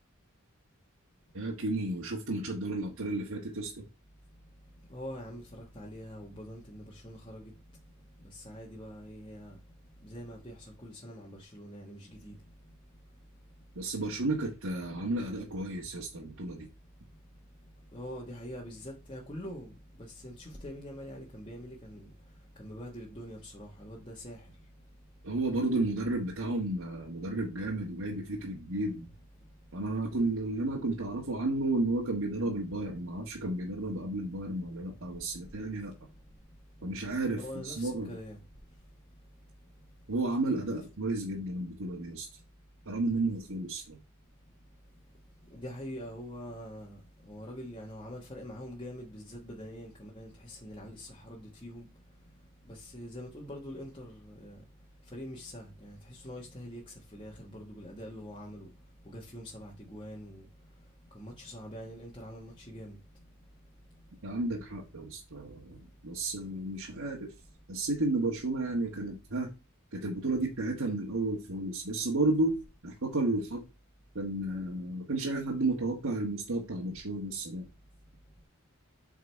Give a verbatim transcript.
يا كيمو، شفت ماتشات دوري الابطال اللي فاتت يا اسطى؟ اه يا عم اتفرجت عليها وبضنت ان برشلونة خرجت. بس عادي بقى، هي هي زي ما بيحصل كل سنة مع برشلونة، يعني مش جديد. بس برشلونه كانت عامله اداء كويس يا اسطى البطوله دي. اه دي حقيقة، بالذات يعني كلهم. بس انت شفت يمين يامال يعني كان بيعمل ايه؟ كان كان مبهدل الدنيا بصراحة، الواد ده ساحر. هو برضو المدرب بتاعهم آه، مدرب جامد وجاي بفكر جديد. انا كنت اللي انا كنت اعرفه عنه ان هو كان بيدرب البايرن، ما اعرفش كان بيدرب قبل البايرن ولا لا، بس بيتهيألي لا. فمش عارف، هو بس نفس هو الكلام. هو عمل اداء كويس جدا البطوله دي يا اسطى. حرام ان هم يخلصوا. دي حقيقة. هو هو راجل، يعني هو عمل فرق معاهم جامد، بالذات بدنيا كمان تحس ان العيال الصحة ردت فيهم. بس زي ما تقول برضو الانتر آه، فريق مش سهل، يعني تحس ان هو يستاهل يكسب في الاخر برضو بالاداء اللي هو عمله. وجاب فيهم سبعة تجوان، وكان ماتش صعب، يعني الانتر عمل ماتش جامد. انت عندك حق يا اسطى، بس مش عارف، حسيت ان برشلونه يعني كانت ها كانت البطوله دي بتاعتها من الاول خالص، بس برضه احقاقا للحق كان ما كانش اي حد متوقع المستوى بتاع برشلونه السنه.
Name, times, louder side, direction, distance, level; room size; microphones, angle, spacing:
voice 1, 1.3-3.8 13.7-16.7 25.2-29.1 29.7-35.9 36.8-38.1 40.1-42.3 42.9-44.0 64.2-67.3 67.7-69.5 69.9-72.5 72.8-73.6 74.1-77.6, right 2 dB, 75° right, 1.5 m, -32 dB
voice 2, 4.9-7.5 8.3-9.6 10.0-12.4 17.9-19.7 20.0-22.1 22.6-24.5 37.3-38.4 40.7-40.8 45.5-47.0 47.3-51.9 52.7-54.6 55.1-58.7 59.0-60.5 61.1-63.0, equal, 25° left, 1.3 m, -44 dB
7.8 x 3.8 x 4.5 m
head